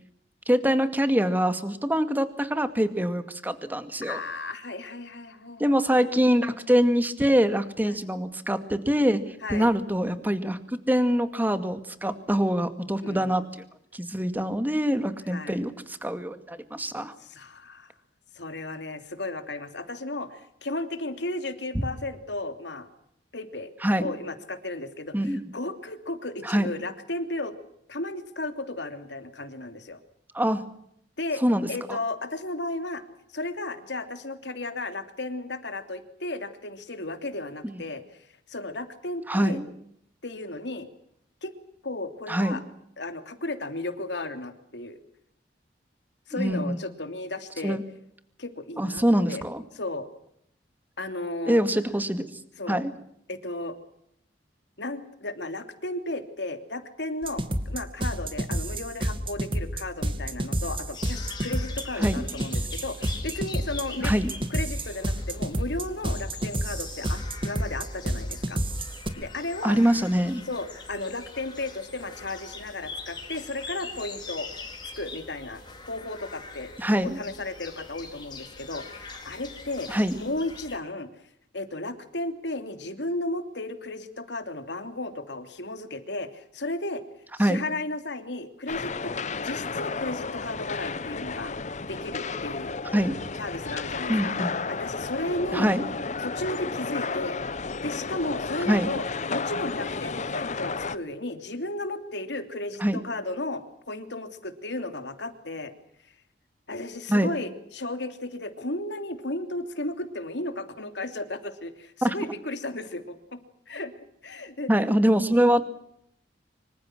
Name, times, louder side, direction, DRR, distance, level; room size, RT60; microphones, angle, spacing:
voice 1, 0.5-4.2 5.6-10.6 10.9-13.4 13.9-17.1 21.7-21.9 23.8-24.1 25.1-25.4 26.4-26.7 30.3-30.6 31.4-32.0 39.3-39.7 42.3-42.6 46.3-46.8 47.6-47.8 48.8-49.6 51.5-52.3 52.7-52.9 62.0-62.2 64.0-64.3 69.6-70.4 76.8-77.2 79.9-80.2 87.4-87.6 92.9-93.2 94.1-94.5 95.5-95.9 98.7-98.9 102.8-103.0 107.1-107.3 112.0-112.1 114.7-115.6, equal, 10° right, 10 dB, 2.2 m, -24 dB
voice 2, 4.0-6.1 7.8-8.0 9.4-9.7 13.0-13.4 15.3-15.6 17.2-17.9 18.3-22.9 23.3-23.7 24.0-27.5 27.9-30.0 31.2-31.4 31.7-33.0 33.3-38.0 38.5-39.6 40.2-40.9 41.4-41.5 41.8-42.6 43.0-45.0 46.3-47.8 48.4-49.0 49.3-49.4 49.7-50.1 51.0-51.6 52.6-52.8 53.3-53.8 54.8-64.1 64.5-68.6 69.2-69.8 70.5-74.5 75.0-75.6 75.9-81.1 81.5-87.0 87.4-91.5 91.9-92.7 93.4-95.7 96.2-97.4 97.8-105.7 106.7-113.4 113.7-113.9 114.2-114.7, left 2 dB, 75° left, 8 dB, 3.1 m, -34 dB
sound 1, 57.2-69.1, right 1 dB, 30° right, 2.4 m, -29 dB
sound 2, 60.9-80.8, left 4 dB, 25° left, 4.4 m, -43 dB
sound 3, 88.7-101.0, left 4 dB, 40° left, 0.9 m, -32 dB
26.0 x 24.5 x 6.2 m, 0.71 s
head